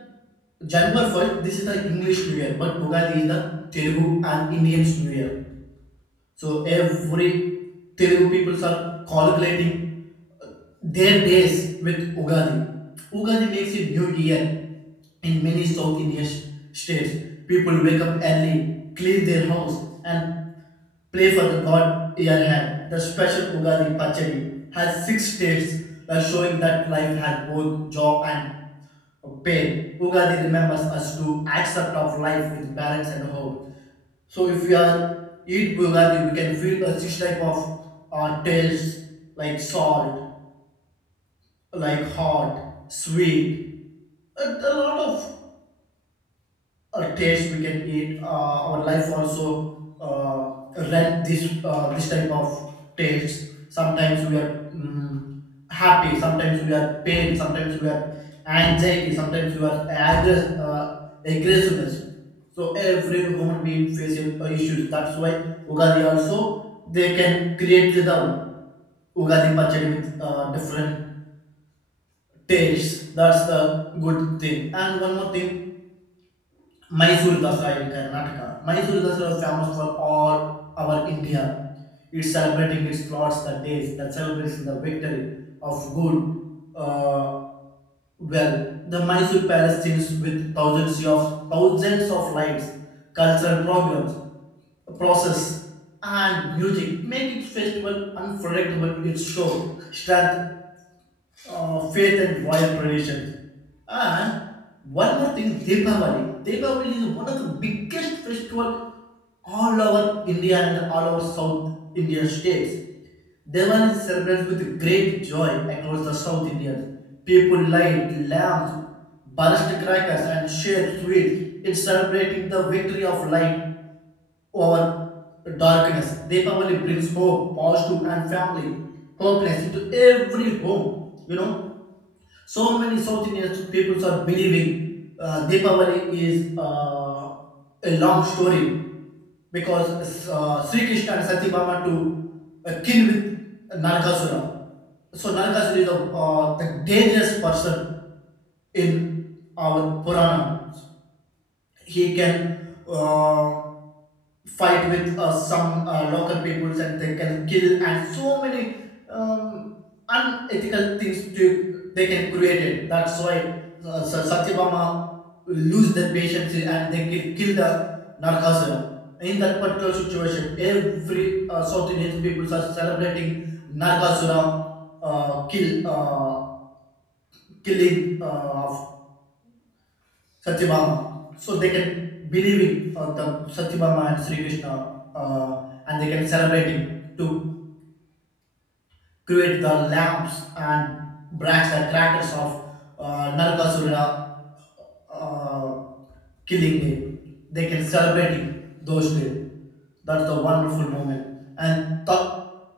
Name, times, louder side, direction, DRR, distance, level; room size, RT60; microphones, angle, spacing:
voice 1, 0.6-5.3 6.4-7.4 8.0-9.8 10.4-10.5 10.8-12.6 13.1-14.5 15.2-16.3 16.7-17.1 17.5-18.7 19.0-19.8 20.0-20.3 21.1-24.5 24.7-25.8 26.1-28.4 29.2-29.7 30.0-33.5 34.3-35.1 35.5-37.7 38.1-38.9 39.4-40.1 41.7-42.5 42.9-43.5 44.4-45.3 46.9-49.6 50.0-52.6 53.0-53.4 53.7-55.2 55.7-58.1 58.4-60.9 61.2-62.0 62.6-65.4 65.7-66.5 66.8-68.4 69.2-70.9 72.5-75.5 76.9-80.5 80.8-81.5 82.1-85.3 85.6-86.2 86.7-87.4 88.2-92.7 93.1-94.1 94.9-95.5 96.0-99.6 99.9-100.4 101.4-103.2 103.9-104.3 104.8-108.8 109.4-111.6 111.9-112.7 113.5-116.8 117.3-118.8 119.2-121.4 121.6-123.6 124.5-124.9 125.4-128.7 129.2-130.9 131.3-131.6 132.5-134.7 135.2-137.3 137.8-138.7 139.5-142.1 142.6-143.3 143.7-144.5 145.1-147.8 148.7-149.0 149.6-150.5 151.9-152.5 152.9-153.6 154.6-158.7 159.1-159.6 160.1-161.6 161.9-163.5 163.8-165.0 165.5-167.8 168.2-168.8 169.2-173.3 173.7-174.6 175.0-176.4 177.6-178.8 180.4-181.0 181.4-181.9 182.2-184.9 185.1-185.6 185.9-186.8 187.2-187.4 189.3-190.9 191.3-192.6 193.0-194.2 195.1-195.8 196.5-197.0 197.5-198.5 198.8-199.3 200.0-201.3 201.6-202.2, equal, 25° left, -5 dB, 1.1 m, -21 dB
4.5 x 3.7 x 2.3 m, 0.96 s
head